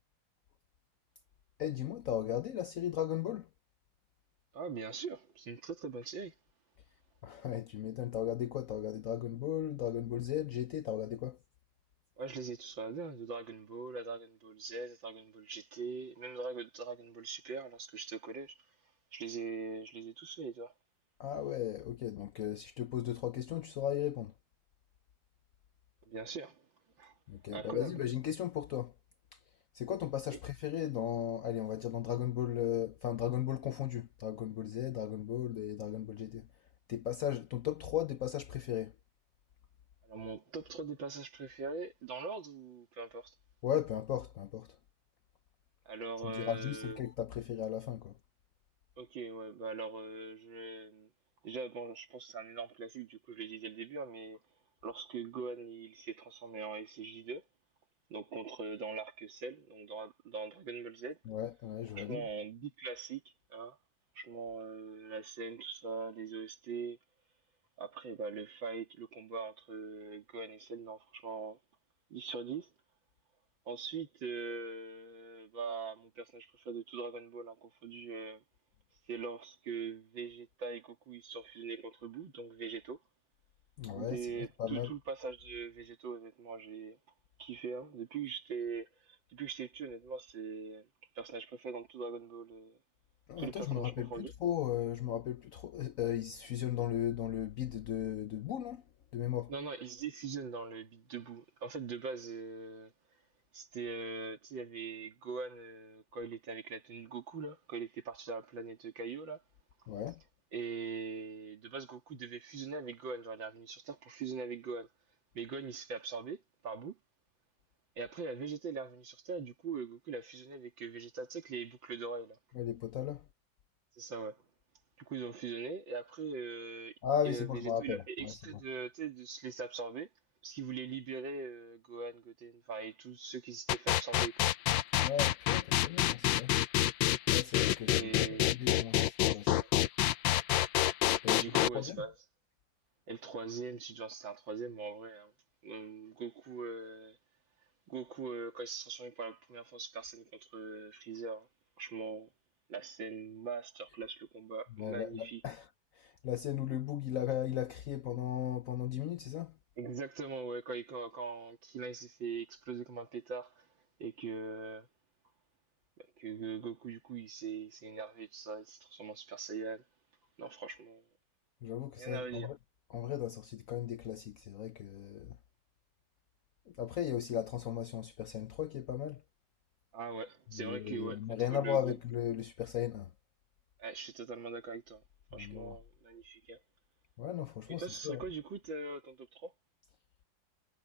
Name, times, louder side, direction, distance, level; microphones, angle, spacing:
voice 1, 1.6-3.5 7.2-11.4 21.2-24.3 27.3-28.9 29.3-29.4 29.7-36.5 36.9-38.9 43.6-44.8 46.2-48.2 61.3-62.3 83.8-84.9 93.3-98.8 99.1-99.5 109.9-110.2 122.5-123.2 127.0-128.4 134.9-136.5 137.3-139.6 141.2-142.0 154.8-155.7 155.9-159.5 171.6-172.6 172.9-175.4 176.7-179.2 180.5-183.1 185.3-185.8 187.2-188.2, left 11 dB, 70° left, 0.8 m, -36 dB
voice 2, 4.5-6.3 12.2-18.6 19.1-20.7 26.1-26.7 27.0-27.1 27.5-28.0 30.3-30.4 40.0-43.3 45.9-47.0 49.0-51.1 51.4-54.4 54.8-57.4 58.1-61.2 61.9-63.8 64.1-67.0 67.8-71.6 72.1-72.7 73.7-78.4 79.1-83.0 83.9-87.0 87.4-90.9 91.1-92.8 93.4-94.3 99.5-102.9 103.5-109.4 110.5-114.9 115.3-117.0 118.0-122.4 123.9-124.4 125.0-127.0 127.2-130.1 130.4-134.5 137.9-138.6 139.4-139.7 141.2-142.1 143.1-145.3 145.6-147.2 147.9-151.5 151.8-152.3 152.7-155.4 159.8-163.7 164.0-164.9 166.0-169.8 170.4-171.0 172.0-172.5 179.9-182.0 183.8-185.0 185.3-186.6 187.7-189.5, right 4 dB, 85° right, 3.1 m, -42 dB
sound 1, 133.7-141.7, left 14 dB, 85° left, 1.4 m, -27 dB
omnidirectional pair, 2.0 m